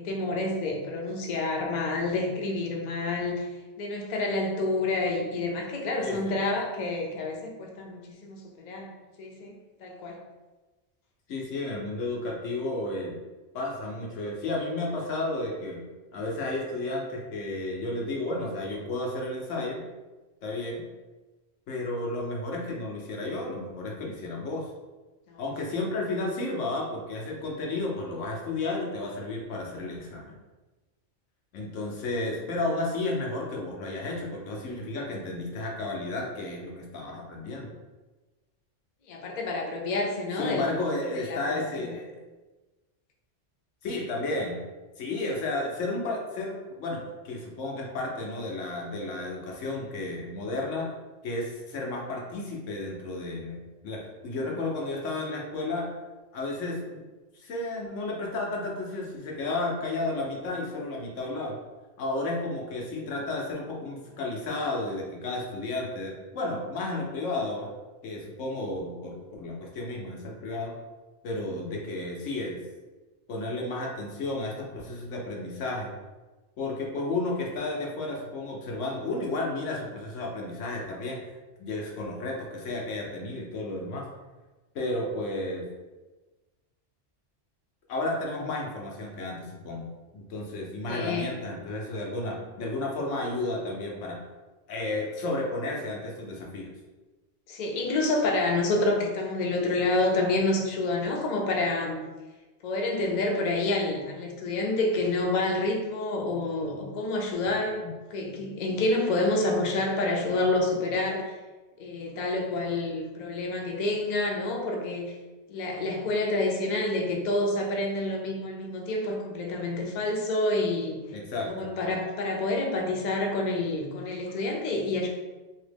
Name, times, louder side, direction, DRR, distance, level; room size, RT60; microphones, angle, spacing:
voice 1, 0.0-3.5 3.8-8.9 9.2-10.2 25.3-25.4 39.1-40.7 41.1-42.0 90.9-91.4 97.5-102.0 102.6-107.8 108.1-111.4 111.8-115.2 115.5-121.0 121.5-125.1, left 2 dB, 50° left, 0 dB, 0.6 m, -28 dB
voice 2, 6.0-6.4 11.3-13.2 13.5-15.9 16.1-19.9 20.4-20.9 21.7-24.7 25.4-30.3 31.5-37.7 40.4-42.1 43.8-44.6 45.0-50.9 51.2-55.9 56.3-57.0 57.4-61.6 62.0-67.7 68.0-70.8 71.2-72.6 73.3-75.9 76.6-81.2 81.6-84.1 84.7-85.7 87.9-94.2 94.7-96.7 107.8-107.9 121.1-121.7, left 2 dB, 85° left, -1 dB, 1.1 m, -32 dB
2.8 x 2.8 x 3.4 m, 1.2 s
omnidirectional pair, 1.2 m